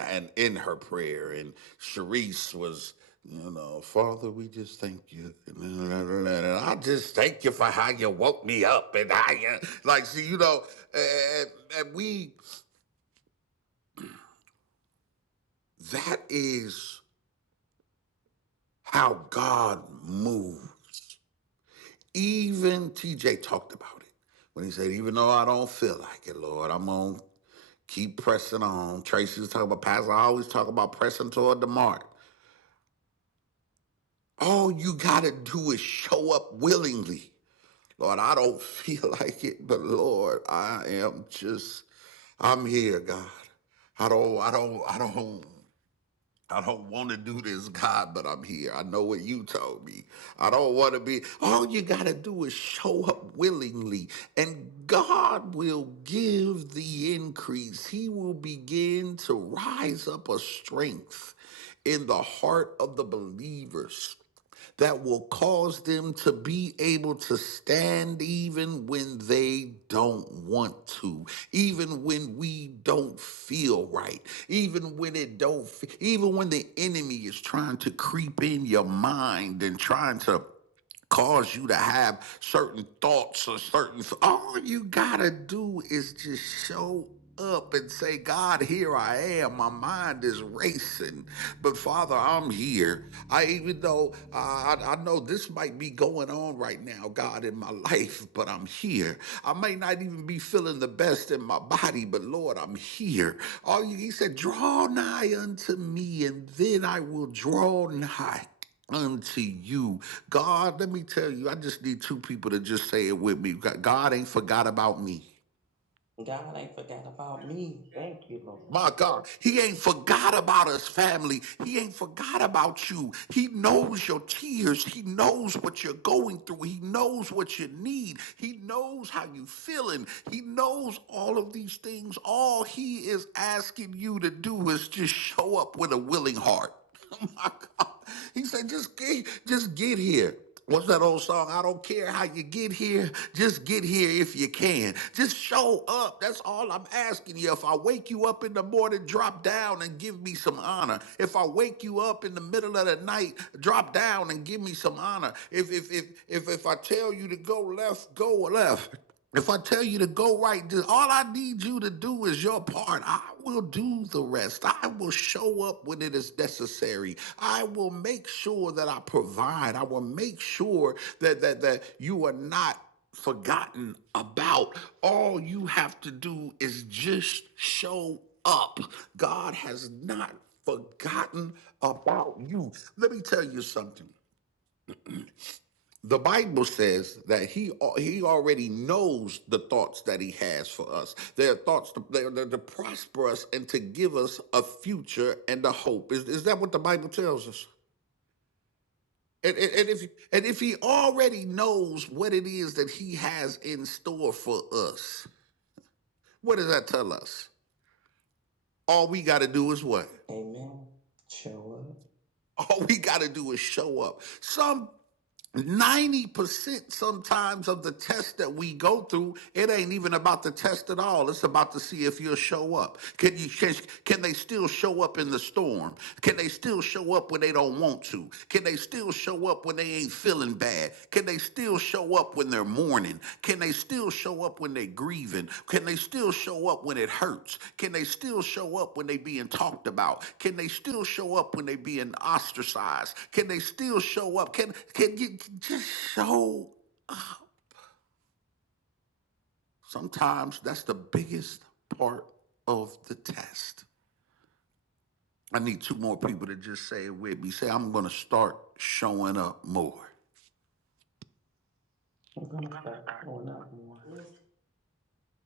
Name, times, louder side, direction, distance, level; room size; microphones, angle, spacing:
voice 1, 0.0-2.9 3.2-12.6 14.0-14.3 15.8-17.0 18.9-20.7 21.8-24.0 24.6-27.2 27.5-32.0 34.4-37.3 38.0-43.5 44.0-45.6 46.5-64.1 64.6-80.4 81.1-87.1 87.4-108.5 108.9-115.2 118.7-136.7 137.0-137.5 138.1-140.3 140.7-158.9 159.3-172.8 173.1-178.2 178.4-180.4 180.7-181.5 181.8-184.1 185.1-185.6 186.0-197.7 199.4-205.3 206.4-207.5 208.9-210.1 212.6-214.9 215.5-246.7 247.1-247.4 247.8-247.9 249.9-251.6 252.0-252.2 252.7-253.7 255.5-258.5 258.8-260.1 262.7-262.8 263.1-263.2, right 9 dB, 90° right, 0.3 m, -28 dB
sound 1, 84.1-94.9, equal, ahead, 0.4 m, -52 dB
voice 2, 116.2-118.6 210.3-210.9 211.3-212.0 262.4-264.0, right 1 dB, 25° right, 1.1 m, -40 dB
voice 3, 118.5-118.8 264.0-264.4, right 1 dB, 70° right, 2.9 m, -50 dB
10.5 x 6.3 x 4.4 m
head